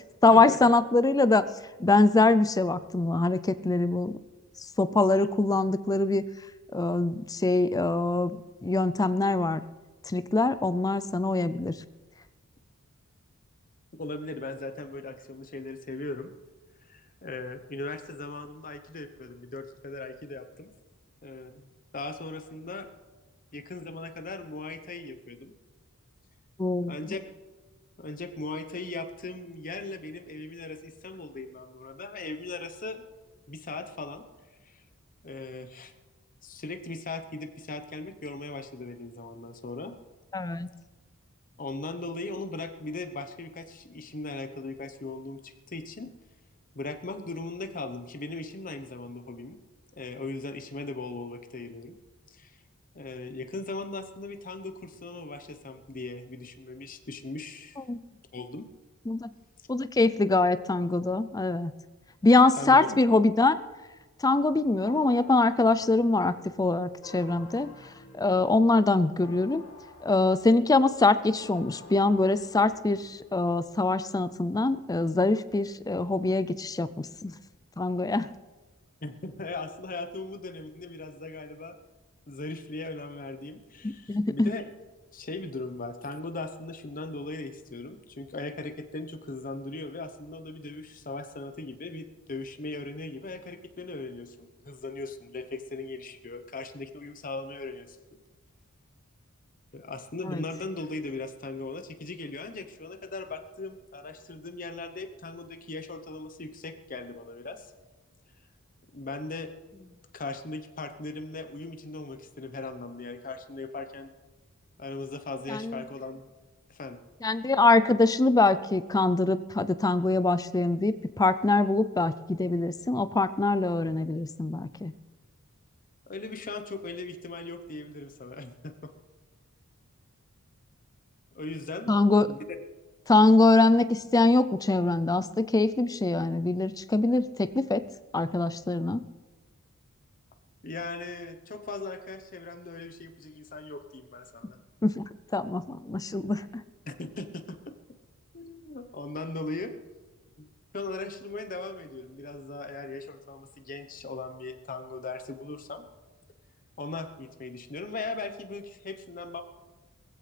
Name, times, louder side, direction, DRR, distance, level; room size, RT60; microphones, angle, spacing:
voice 1, 0.2-1.5 1.8-4.2 4.6-6.2 6.7-9.6 10.1-11.7 26.6-27.0 40.3-40.7 57.9-58.0 59.1-59.3 59.7-61.7 62.2-63.6 64.2-67.7 68.2-69.6 70.0-77.3 77.8-78.3 83.8-84.5 100.3-100.4 115.5-115.8 117.2-124.9 131.9-132.3 133.1-137.9 138.1-139.0 144.8-145.0 145.3-146.4, left 3 dB, 15° left, 14 dB, 0.4 m, -24 dB
voice 2, 13.9-16.3 16.9-20.7 21.2-22.9 23.5-25.5 26.9-27.2 28.0-33.0 33.5-34.2 34.6-34.8 35.2-35.9 36.4-39.9 41.6-46.1 46.7-49.6 50.0-52.0 52.3-52.5 52.9-57.8 58.3-58.7 62.6-63.0 79.0-81.7 82.3-84.6 85.1-98.0 99.7-107.7 108.9-109.5 110.1-114.1 114.8-116.3 116.7-117.0 126.1-128.9 131.3-131.9 132.3-132.4 140.6-144.6 146.9-147.7 148.3-149.7 150.4-150.5 150.7-155.9 156.8-159.4, left 3 dB, 40° left, 8 dB, 1.0 m, -38 dB
sound 1, 64.8-73.6, left 2 dB, 85° left, 2.0 m, -50 dB
20.5 x 15.5 x 3.3 m, 1.3 s
head